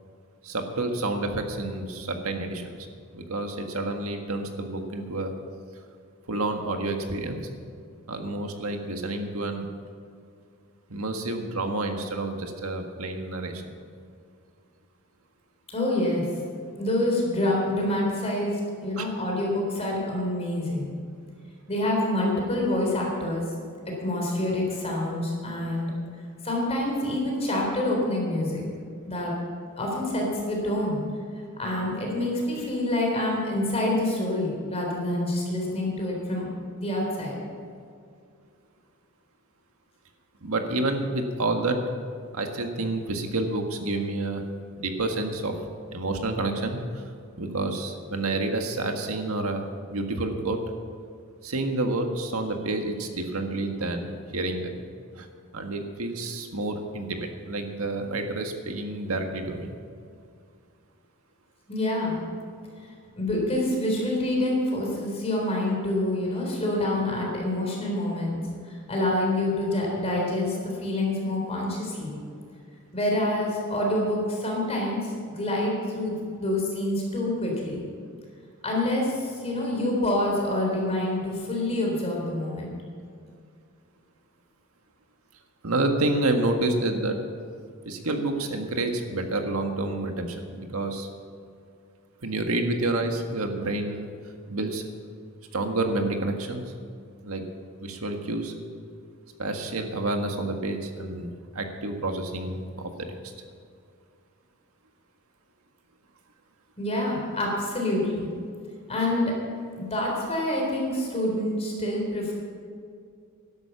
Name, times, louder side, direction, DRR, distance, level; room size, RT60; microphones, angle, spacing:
voice 1, 0.4-2.8 3.1-5.3 6.3-7.4 8.1-9.7 10.9-13.7 19.0-19.1 40.4-41.8 42.3-44.4 44.8-45.5 45.9-46.8 47.4-49.6 49.9-50.6 51.4-54.8 55.2-55.3 55.5-59.7 85.6-87.2 87.8-91.1 92.2-94.1 94.5-94.8 95.5-96.6 97.2-97.4 97.8-98.5 99.4-102.9, right 2 dB, 85° right, 4 dB, 1.6 m, -29 dB
voice 2, 15.7-16.3 16.8-20.9 21.7-23.4 24.0-25.9 26.4-28.7 29.1-29.3 29.8-31.0 31.6-36.5 36.8-37.4 61.7-62.2 63.1-68.4 68.9-72.2 72.9-77.8 78.6-82.7 106.8-108.3 108.9-109.4 109.8-112.3, left 1 dB, 30° left, -1 dB, 3.6 m, -27 dB
12.5 x 11.5 x 7.1 m, 2.3 s
head